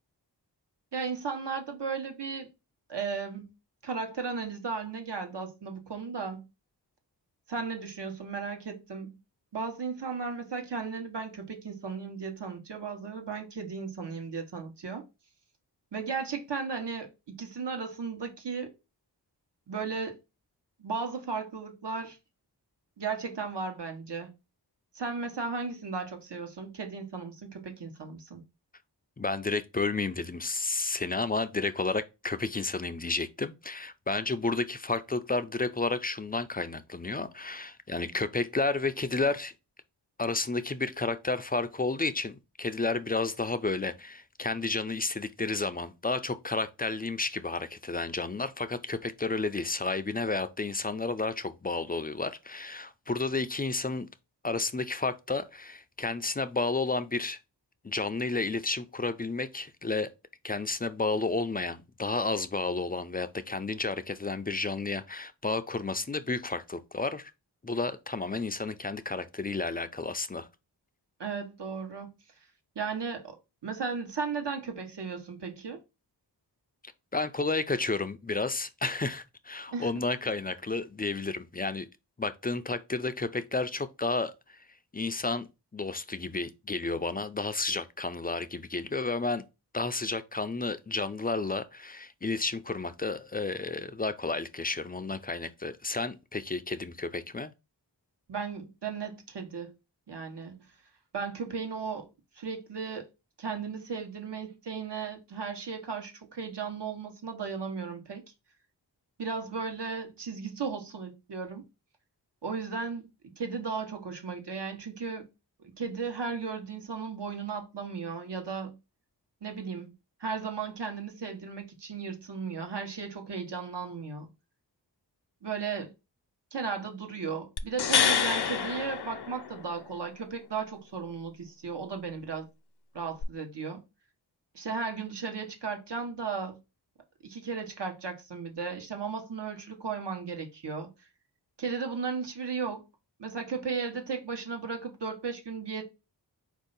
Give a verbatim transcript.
Ya insanlarda böyle bir e, karakter analizi haline geldi aslında bu konuda. Sen ne düşünüyorsun merak ettim. Bazı insanlar mesela kendilerini ben köpek insanıyım diye tanıtıyor. Bazıları ben kedi insanıyım diye tanıtıyor. Ve gerçekten de hani ikisinin arasındaki böyle bazı farklılıklar gerçekten var bence. Sen mesela hangisini daha çok seviyorsun? Kedi insanı mısın, köpek insanı mısın? Ben direkt bölmeyeyim dedim seni ama direkt olarak köpek insanıyım diyecektim. Bence buradaki farklılıklar direkt olarak şundan kaynaklanıyor. Yani köpekler ve kediler arasındaki bir karakter farkı olduğu için kediler biraz daha böyle kendi canı istedikleri zaman daha çok karakterliymiş gibi hareket eden canlılar. Fakat köpekler öyle değil. Sahibine veyahut da insanlara daha çok bağlı oluyorlar. Burada da iki insanın arasındaki fark da kendisine bağlı olan bir canlı ile iletişim kurabilmekle kendisine bağlı olmayan, daha az bağlı olan veyahut da kendince hareket eden bir canlıya bağ kurmasında büyük farklılık var. Bu da tamamen insanın kendi karakteriyle alakalı aslında. Evet, doğru. Yani mesela sen neden köpek seviyorsun peki? Ben kolaya kaçıyorum biraz. Ondan kaynaklı diyebilirim. Yani baktığın takdirde köpekler çok daha insan dostu gibi geliyor bana. Daha sıcakkanlılar gibi geliyor ve ben daha sıcakkanlı canlılarla iletişim kurmakta eee, daha kolaylık yaşıyorum. Ondan kaynaklı. Sen peki kedi mi köpek mi? Ben de net kedi. Yani ben köpeğin o sürekli kendini sevdirme isteğine, her şeye karşı çok heyecanlı olmasına dayanamıyorum pek. Biraz böyle çizgisi olsun istiyorum. O yüzden kedi daha çok hoşuma gidiyor. Yani çünkü kedi her gördüğü insanın boynuna atlamıyor ya da ne bileyim her zaman kendini sevdirmek için yırtınmıyor. Her şeye çok heyecanlanmıyor. Böyle kenarda duruyor. Bir de tabii yani kediye bakmak da daha kolay. Köpek daha çok sorumluluk istiyor. O da beni biraz rahatsız ediyor. İşte her gün dışarıya çıkartacaksın da iki kere çıkartacaksın bir de. İşte mamasını ölçülü koyman gerekiyor. Kedide bunların hiçbiri yok. Mesela köpeği evde tek başına bırakıp dört beş gün bir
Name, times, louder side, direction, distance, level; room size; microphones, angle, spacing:
voice 1, 0.9-2.5 2.9-3.5 3.8-6.4 7.5-9.2 9.5-15.0 15.9-18.7 19.7-20.2 20.8-22.2 23.0-24.3 24.9-28.4 71.2-72.1 72.7-73.4 73.6-75.8 79.7-79.9 98.3-99.7 100.1-100.5 101.1-102.1 102.4-103.1 103.4-108.2 109.2-111.6 112.4-113.1 113.4-115.3 115.8-118.8 119.4-119.9 120.2-124.3 125.4-125.9 126.5-132.5 132.9-133.8 134.5-136.6 137.2-140.9 141.6-142.8 143.2-145.8, right 5 dB, 70° right, 1.1 m, -35 dB
voice 2, 29.2-39.5 40.2-54.1 54.4-57.4 57.8-60.1 60.4-67.3 67.6-70.5 77.1-81.9 82.2-84.6 84.9-85.5 85.7-89.4 89.7-97.5, left 3 dB, 25° left, 0.4 m, -31 dB
sound 1, 127.6-129.8 133.2-133.3, left 7 dB, 65° left, 0.6 m, -27 dB
4.2 x 2.7 x 3.9 m
wide cardioid pair, 55°, 43 cm